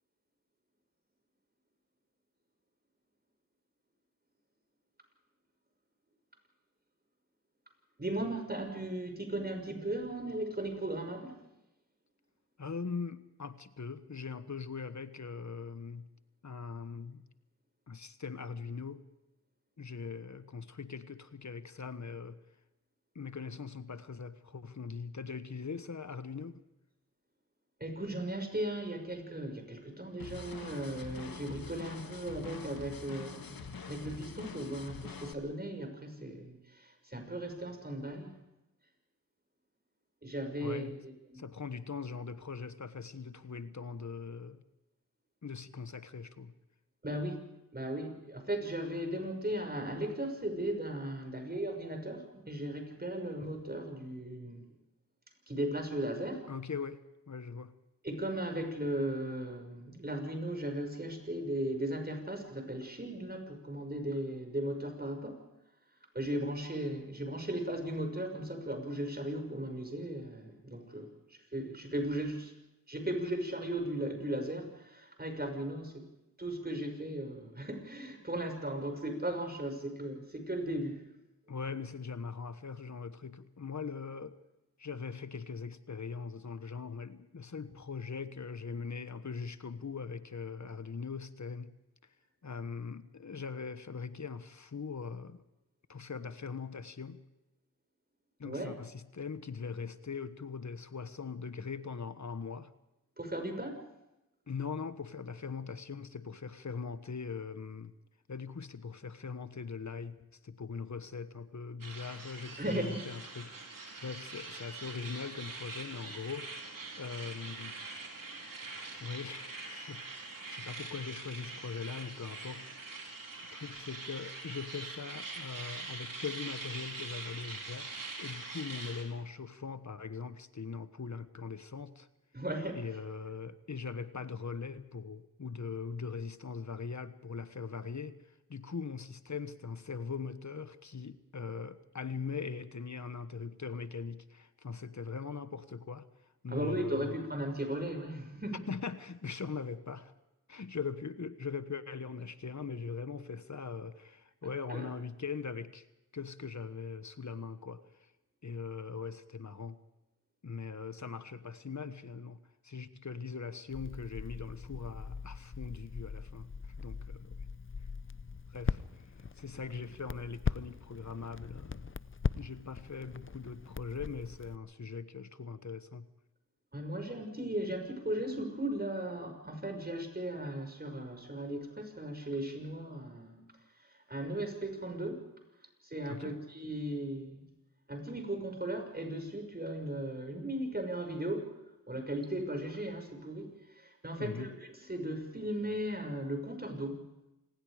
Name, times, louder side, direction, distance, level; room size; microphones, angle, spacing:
voice 1, 8.0-11.4 27.8-38.3 40.2-40.8 41.3-41.4 47.0-47.4 47.7-54.7 55.5-56.6 58.0-65.4 66.1-71.1 71.5-72.5 72.9-76.0 76.4-81.1 98.4-98.8 103.2-103.8 112.6-113.0 132.3-132.8 146.5-148.6 154.7-154.9 176.7-183.4 184.1-185.3 185.8-187.4 187.9-191.6 191.9-197.0, right 1 dB, 25° right, 6.2 m, -37 dB
voice 2, 12.6-16.1 16.4-17.3 17.9-19.0 19.8-22.4 23.1-26.6 40.6-41.0 41.3-44.6 45.4-46.5 56.5-57.7 81.5-84.4 84.8-91.8 92.4-95.4 95.9-97.2 98.4-102.7 104.5-107.9 108.3-116.5 117.0-117.8 119.0-120.1 120.5-123.0 123.4-127.9 128.2-132.1 132.7-138.2 138.5-146.1 146.4-147.2 148.7-150.1 150.5-155.8 156.1-158.1 158.4-159.8 160.4-167.4 168.5-168.8 169.4-172.0 172.3-176.1 186.1-186.4 194.2-194.6, left 5 dB, 55° left, 1.3 m, -41 dB
sound 1, 30.2-35.3, left 5 dB, 80° left, 1.8 m, -45 dB
sound 2, 111.8-129.0, right 3 dB, 70° right, 4.6 m, -44 dB
Crackle, 163.7-174.6, left 5 dB, 35° left, 0.7 m, -40 dB
27.5 x 19.5 x 5.1 m
cardioid pair, 50°, 35 cm